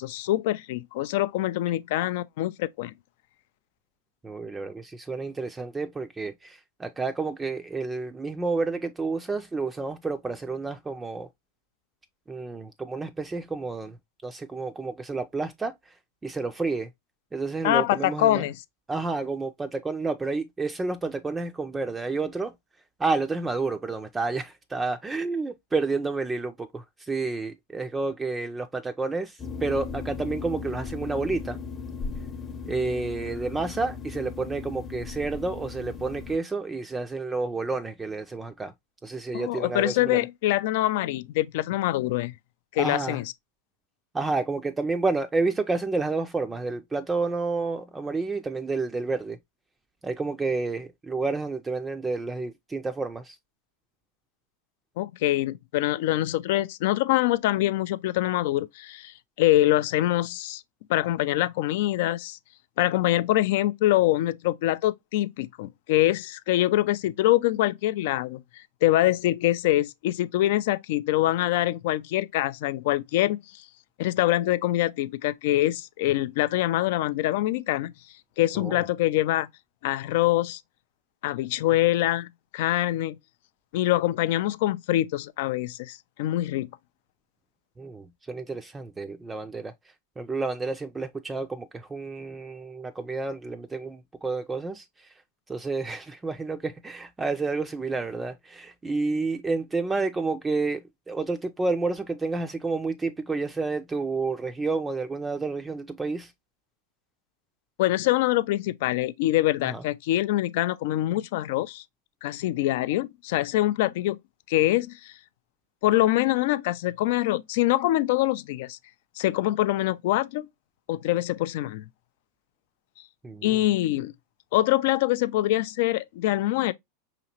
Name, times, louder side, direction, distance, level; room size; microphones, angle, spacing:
voice 1, 0.0-2.9 17.6-18.6 39.3-42.3 42.7-43.3 55.0-60.6 60.9-62.4 62.8-73.6 74.0-77.9 78.4-79.5 79.8-80.6 81.2-83.2 83.7-86.7 107.8-111.8 112.2-114.2 114.5-115.1 115.8-118.8 119.2-120.5 120.9-121.8 123.4-124.1 124.5-126.7, left 15 dB, 65° left, 0.3 m, -24 dB
voice 2, 4.2-11.3 12.3-14.0 14.2-15.7 16.2-16.9 17.3-18.5 18.9-22.5 23.0-31.6 32.7-38.7 39.0-40.2 42.8-43.2 44.1-49.4 50.0-53.4 78.6-78.8 87.8-89.7 90.2-95.1 95.5-100.8 101.1-106.3 109.7-109.8 123.2-123.6, right 3 dB, 15° right, 0.4 m, -30 dB
sound 1, 29.4-36.4, left 5 dB, 25° left, 0.7 m, -37 dB
4.9 x 2.9 x 2.7 m
hypercardioid pair, 105°, 0 cm